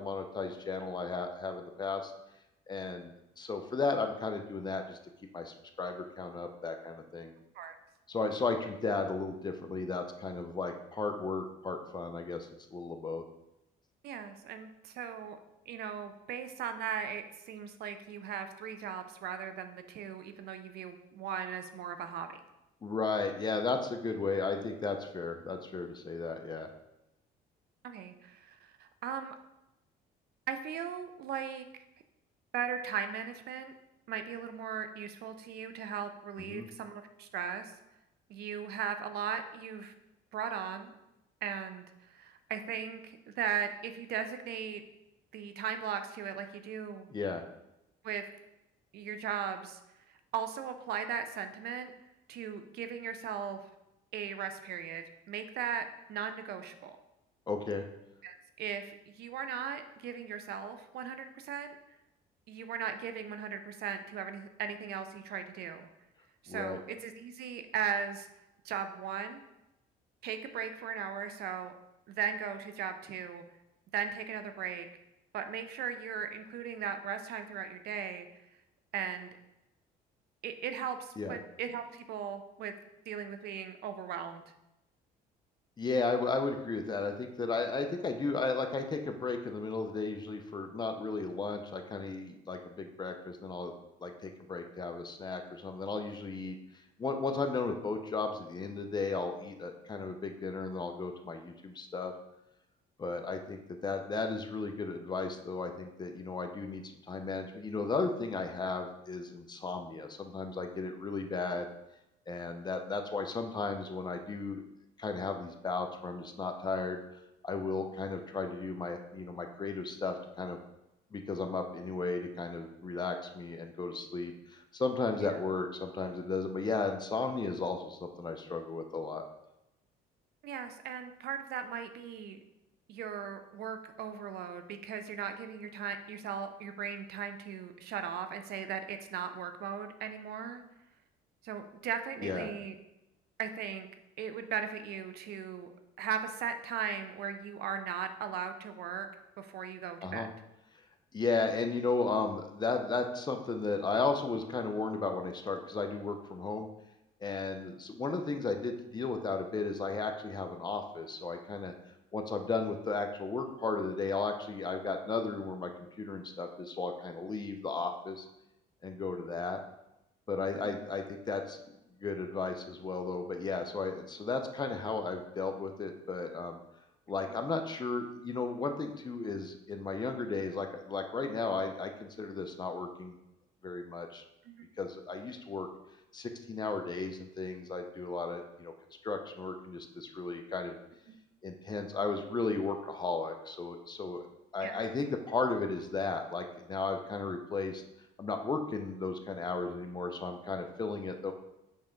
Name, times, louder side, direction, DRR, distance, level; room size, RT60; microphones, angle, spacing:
voice 1, 0.0-2.1 2.7-5.0 5.3-7.3 8.1-13.2 22.8-26.7 36.4-36.7 47.1-47.4 57.5-57.8 66.5-66.8 81.2-81.4 85.8-93.7 94.0-96.6 97.0-102.1 103.0-111.7 112.3-114.6 115.0-117.0 117.4-120.6 121.1-129.2 142.2-142.5 150.0-150.3 151.1-156.7 157.2-161.7 162.1-168.3 168.8-169.6 170.3-171.6 172.0-176.6 177.1-183.2 183.6-184.2 184.8-185.7 186.1-188.7 189.0-190.8 191.4-194.3 194.5-197.8 198.2-201.3, left 4 dB, 25° left, 6 dB, 0.7 m, -35 dB
voice 2, 14.0-15.4 15.7-22.4 27.8-29.4 30.5-31.6 32.5-33.7 34.1-37.7 38.3-39.9 40.3-40.9 41.4-41.8 42.1-44.8 45.3-47.1 48.0-48.2 48.9-49.8 50.3-51.9 52.3-53.6 54.1-57.0 58.2-61.8 62.5-65.9 66.4-68.3 68.6-69.4 70.2-71.7 72.1-73.4 73.9-74.9 75.3-78.3 78.9-79.3 80.4-82.7 83.1-84.4 125.2-125.4 130.4-132.4 132.9-140.6 141.4-142.8 143.4-143.9 144.2-145.7 146.0-149.1 149.4-150.3 170.6-170.8 177.3-177.4 184.5-184.7 191.1-191.2 194.6-194.8, right 8 dB, 70° right, 9 dB, 0.6 m, -38 dB
5.4 x 3.5 x 5.2 m, 0.90 s
cardioid pair, 110°, 17 cm